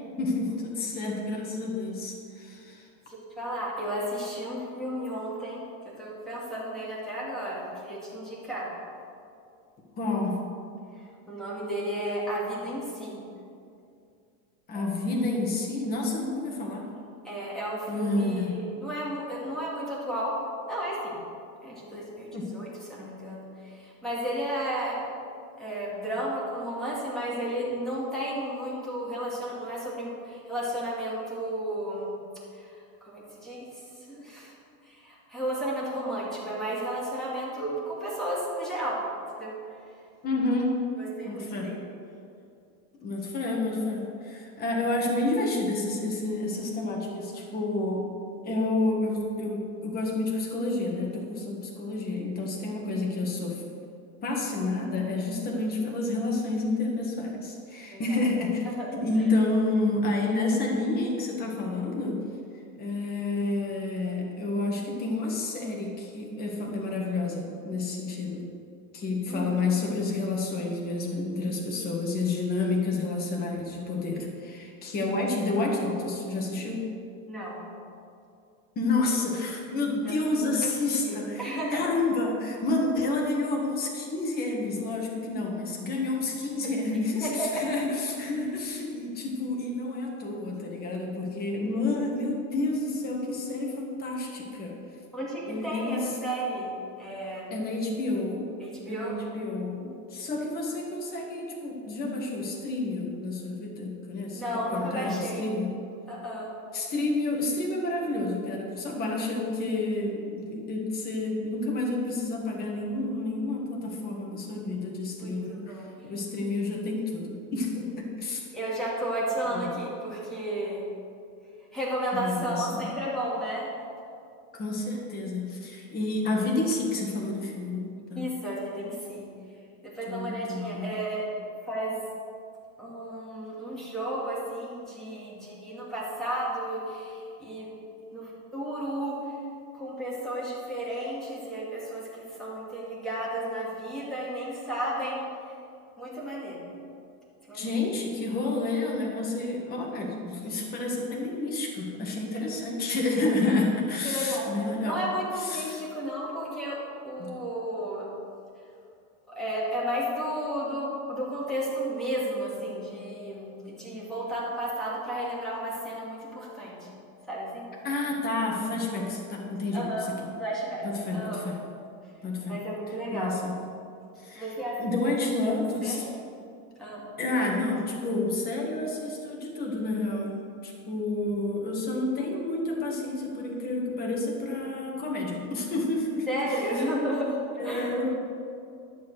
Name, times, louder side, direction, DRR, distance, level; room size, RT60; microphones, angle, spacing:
voice 1, 0.2-2.9 10.0-10.4 14.7-16.9 17.9-18.6 22.3-22.5 40.2-40.7 41.2-41.7 43.0-48.1 48.4-53.7 54.2-58.7 59.0-62.2 62.8-68.4 68.9-76.8 78.7-81.5 81.7-94.8 95.4-96.1 97.5-98.4 98.8-105.7 106.7-118.4 119.5-119.7 122.1-122.8 124.5-128.2 130.1-130.9 147.5-155.0 155.4-155.8 157.2-157.3 163.8-164.0 167.8-170.3 170.8-171.6 172.2-172.6 173.1-173.5 174.2-176.1 177.2-186.6 187.6-188.1, left 2 dB, 20° left, -1 dB, 1.6 m, -29 dB
voice 2, 3.1-8.7 11.3-13.2 14.7-14.9 17.2-21.2 21.6-25.0 25.6-32.1 32.5-34.5 34.8-39.1 39.4-39.5 41.0-41.8 57.9-58.2 58.6-59.0 69.3-69.7 77.3-77.6 80.0-80.7 81.0-81.9 86.6-86.7 87.2-87.7 95.1-96.7 97.0-97.5 98.6-99.2 104.3-105.5 106.1-106.5 115.2-115.9 118.5-120.8 121.7-123.7 128.2-129.3 129.8-131.3 131.6-132.0 132.8-137.7 138.1-139.3 139.7-145.3 146.0-146.6 147.5-147.7 152.3-152.4 153.1-153.2 154.0-154.5 154.8-158.1 159.3-166.9 167.3-167.7 169.7-170.9 171.1-171.5 172.5-173.5 174.4-175.1 175.8-176.1 176.8-177.1 186.3-188.0, right 1 dB, ahead, -7 dB, 2.6 m, -33 dB
11.5 x 7.0 x 6.5 m, 2.4 s
supercardioid pair, 160°, 42 cm